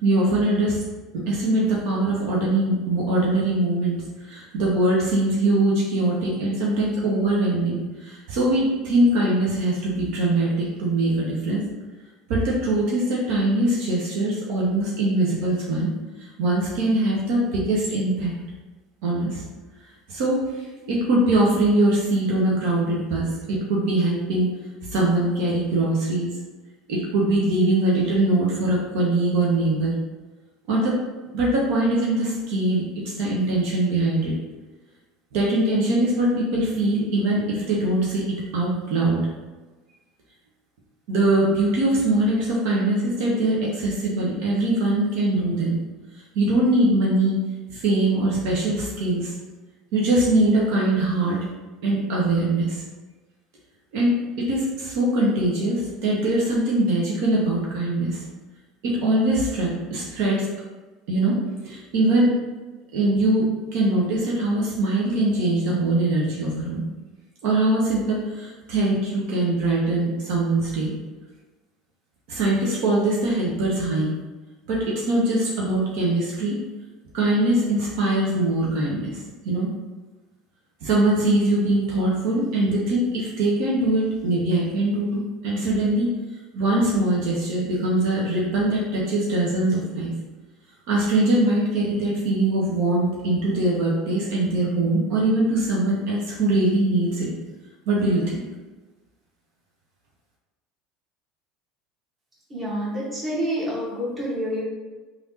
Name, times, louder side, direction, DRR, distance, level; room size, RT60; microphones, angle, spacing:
voice 1, 0.0-0.8 1.3-11.6 12.3-15.9 16.2-18.3 19.0-19.4 20.1-24.5 24.9-26.3 26.9-29.9 30.7-30.9 31.3-32.8 33.2-34.3 35.3-39.2 41.1-45.8 46.3-47.4 47.7-49.3 49.9-51.4 51.8-52.8 53.9-54.1 54.4-58.2 58.8-60.5 61.1-61.4 61.6-62.3 62.9-63.4 63.7-66.8 67.4-70.9 72.3-74.1 74.7-76.6 77.1-79.1 79.4-79.7 80.8-86.1 86.5-90.1 90.9-97.3 97.9-98.4, right 2 dB, 70° right, -4 dB, 0.6 m, -22 dB
voice 2, 102.5-104.6, equal, 25° right, -4 dB, 1.2 m, -28 dB
3.3 x 2.5 x 2.7 m, 1.2 s
hypercardioid pair, 80°, 0 cm